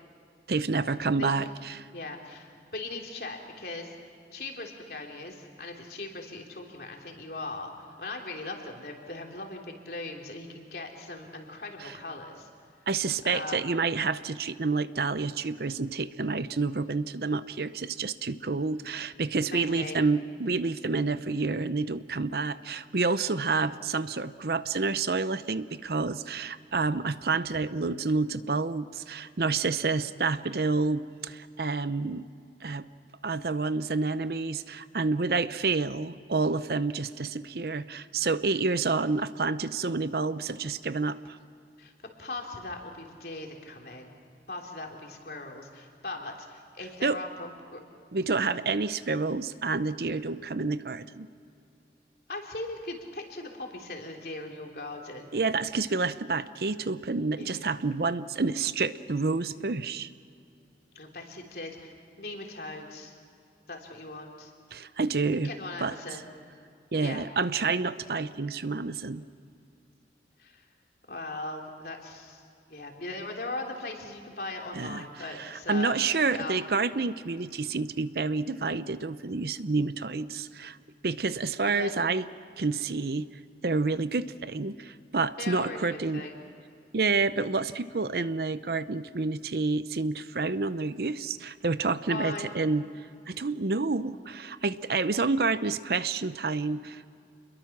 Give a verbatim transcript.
They've never come back. Completely. Yeah. But you need to check because tuberous begonias, and if it's tuberous that you're talking about, I think you are. I mean, I really love them. They're, they have lovely big blooms, and you can get some incredible colours. I suspect that you Um, might have to treat them like dahlia tubers and take them out and overwinter them up here because it's just too cold. Because we leave okay. them, we leave them in every year and they don't come back. We also have some sort of grubs in our soil, I think, because um, I've planted out loads and loads of bulbs, narcissus, daffodil, um, uh, other ones, anemones, and without fail, all of them just disappear. So eight years on, I've planted so many bulbs, I've just given up. But part of that will be the deer that come in. Part of that will be squirrels. But if there No, are, pro- we don't have any squirrels, and the deer don't come in the garden. I've seen a good picture of the poppy scent of the deer in your garden. Yeah, that's because we left the back gate open. It just happened once, and it stripped the rose bush. I bet it did. Nematodes. That's what you want. I do, Get them on but Amazon. yeah, Yeah. I'm trying not to buy things from Amazon. Well, that's yeah. Yeah, there are, there are other places you can buy it Yeah. online, but I'm not um, sure. yeah. The gardening community seems to be very divided over the use of nematoids because, as far as I can see, they're a really good thing, but They not are a really good according. thing. Yeah, but lots of people in the gardening community seem to frown on their use. They were talking about Why? it in, I don't know. I, it was on Gardener's Question Time,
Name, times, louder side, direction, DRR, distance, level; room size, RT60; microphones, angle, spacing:
voice 1, 0.5-1.9 11.8-11.9 12.9-32.3 32.6-32.9 33.2-41.4 47.0-47.2 48.1-51.3 55.3-60.1 64.7-65.5 65.8-65.9 66.9-69.2 74.7-75.1 75.3-80.8 81.0-82.3 82.6-83.3 83.6-86.2 86.9-92.8 93.3-97.1, right 4 dB, 60° right, 14 dB, 0.7 m, -29 dB
voice 2, 1.9-3.9 4.3-12.5 13.2-13.7 19.4-20.0 41.8-41.9 42.2-44.1 44.5-47.8 52.3-55.3 57.4-57.7 60.9-63.1 63.7-64.5 65.3-66.3 67.0-67.2 70.4-70.6 71.1-76.5 81.6-81.9 85.4-85.9 86.1-86.3 92.1-92.5, left 2 dB, 60° left, 1 dB, 3.3 m, -39 dB
29.0 x 22.0 x 6.0 m, 2.5 s
head